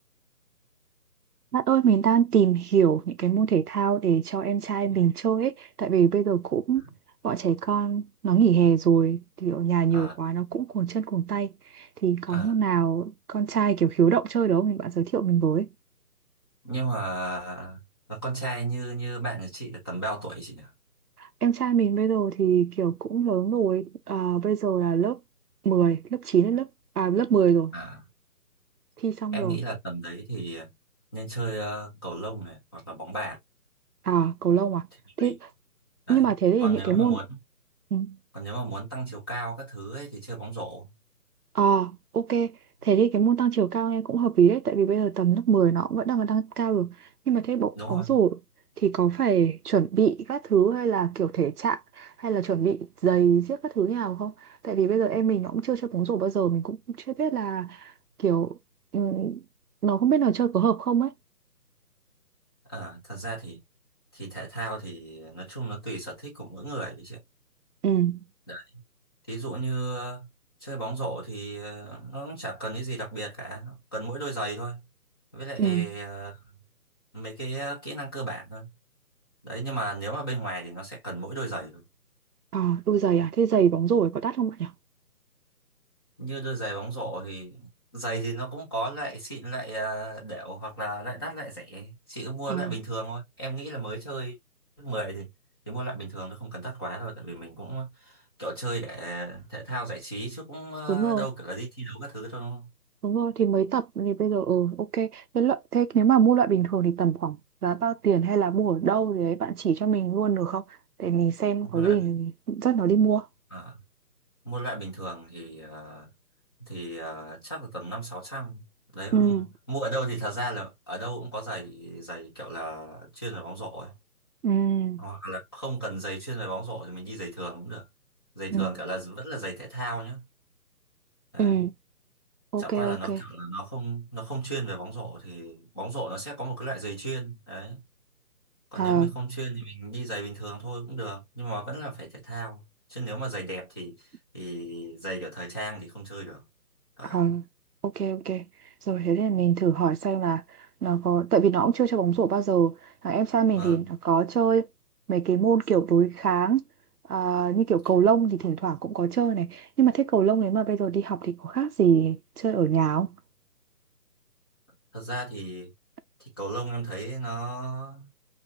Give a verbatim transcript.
Bạn ơi, mình đang tìm hiểu những cái môn thể thao để cho em trai mình chơi ấy, tại vì bây giờ cũng bọn trẻ con nó nghỉ hè rồi, thì ở nhà nhiều À, quá nó cũng cuồng chân cuồng tay. Thì có môn à, nào con trai, kiểu, khiếu động chơi được không? Thì bạn giới thiệu mình với. nhưng mà là con trai như như bạn nhà chị là tầm bao tuổi chị nhỉ? Em trai mình bây giờ thì, kiểu, cũng lớn rồi, ờ, bây giờ là lớp mười lớp chín lên lớp à, lớp mười rồi, À, thi xong em rồi. nghĩ là tầm đấy thì nên chơi, ơ, cầu lông này, hoặc là bóng bàn À, cầu lông à? thì Thế tùy. nhưng Đấy, mà thế thì còn những cái nếu mà môn muốn ừm. còn nếu mà muốn tăng chiều cao các thứ ấy thì chơi bóng rổ. Ờ, ô Thế thì cái môn tăng chiều cao nghe cũng hợp lý đấy, tại vì bây giờ tầm lớp mười nó cũng vẫn đang còn tăng cao được. Nhưng mà thế bộ Đúng bóng rồi. rổ thì có phải chuẩn bị các thứ hay là, kiểu, thể trạng, hay là chuẩn bị giày giết các thứ như nào không? Tại vì bây giờ em mình nó cũng chưa chơi bóng rổ bao giờ, mình cũng chưa biết là, kiểu, ừm, nó không biết là chơi có hợp không ấy. Ờ, thật ra thì thì thể thao thì nói chung nó tùy sở thích của mỗi người ấy chị ạ. Ừm, Đấy, thí dụ như, ơ, chơi bóng rổ thì, ờ, nó cũng chả cần cái gì đặc biệt cả, nó cần mỗi đôi giày thôi, với lại, ừm, ờ, mấy cái, ơ, kỹ năng cơ bản thôi. Đấy, nhưng mà nếu mà bên ngoài thì nó sẽ cần mỗi đôi giày thôi. ờ, đôi giày à? Thế giày bóng rổ có đắt không bạn nhỉ? Như đôi giày bóng rổ thì giày thì nó cũng có loại xịn loại, à, đểu hoặc là loại đắt loại rẻ. Chị cứ mua Ờ, loại bình thường thôi. Em nghĩ là mới chơi lớp mười thì thì mua loại bình thường, nó không cần đắt quá thôi, tại vì mình cũng, kiểu, chơi để thể thao giải trí chứ cũng, đúng ơ, rồi. đâu, kiểu là, đi thi đấu các thứ đâu, đúng không? Đúng rồi, thì mới tập thì bây giờ ừ, ô Thế loại thế nếu mà mua loại bình thường thì tầm khoảng giá bao tiền hay là mua ở đâu thì đấy bạn chỉ cho mình luôn được không? Để mình xem Mua có gì loại mình dắt nó đi mua. ờ, mua loại bình thường thì, ờ, thì, ờ, chắc là tầm năm sáu trăm. Đấy, ừm, Ừm, mua ở đâu thì thật ra là ở đâu cũng có giày giày, kiểu là, chuyên về bóng rổ ấy. ừm, Hoặc là không cần giày chuyên về bóng rổ thì mình đi giày thường cũng được. Giày ừm, thường, kiểu là, vẫn là giày thể thao nhá. Đấy, ừm, ô chẳng qua là nó, kiểu là, nó không nó không chuyên về bóng rổ thì bóng rổ nó sẽ có một cái loại giày chuyên, đấy. Còn nếu À, mình không chuyên thì mình đi giày bình thường thôi cũng được, nhưng mà vẫn là phải thể thao. Chứ nếu mà giày đẹp thì thì giày kiểu thời trang thì không chơi được. Đấy, à, ô kê, Rồi thế thì mình thử hỏi xem là nó có tại vì nó cũng chưa chơi bóng rổ bao giờ, thằng em trai mình thì vâng, nó có chơi mấy cái môn, kiểu, đối kháng, à, như kiểu cầu lông thì thỉnh thoảng cũng có chơi này. Nhưng mà thế cầu lông nếu mà bây giờ đi học thì có khác gì chơi ở nhà không? thật ra thì thì cầu lông em thấy nó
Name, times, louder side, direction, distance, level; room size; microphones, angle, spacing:
voice 1, 1.5-6.8 7.2-15.7 21.4-25.2 25.6-26.7 27.0-27.7 29.0-29.6 34.1-34.9 35.2-35.4 36.1-37.2 37.9-38.2 41.5-42.5 42.8-47.0 47.3-48.4 48.8-54.3 54.6-57.9 58.2-58.6 58.9-59.4 59.8-61.1 67.8-68.2 75.6-75.9 82.5-84.7 92.5-92.8 100.9-101.3 103.0-110.6 111.0-113.3 119.1-119.5 124.4-125.0 128.5-128.7 131.4-131.7 132.5-133.2 138.8-139.1 147.1-147.4 147.8-148.5 148.9-150.4 150.8-152.8 153.0-154.7 155.1-156.6 157.1-163.2, right 8 dB, 70° right, 0.5 m, -24 dB
voice 2, 16.6-17.8 18.1-20.7 27.7-28.0 29.3-30.7 31.1-33.4 35.2-35.4 36.1-36.3 36.6-37.4 38.3-40.9 47.7-48.2 62.7-63.6 64.1-67.2 68.5-68.6 69.3-70.3 70.6-74.8 75.3-76.4 77.1-78.7 79.4-81.8 86.2-94.4 94.8-95.3 95.7-102.7 111.6-112.0 113.5-113.8 114.4-116.1 116.7-118.7 118.9-123.9 125.0-127.9 128.3-130.2 131.3-131.6 132.6-137.8 138.7-142.6 142.9-146.4 147.0-147.3 153.5-153.9 164.9-165.7 166.2-168.1, right 2 dB, 15° left, 1.0 m, -35 dB
3.5 x 2.6 x 2.6 m
figure-of-eight pair, 155°, 48 cm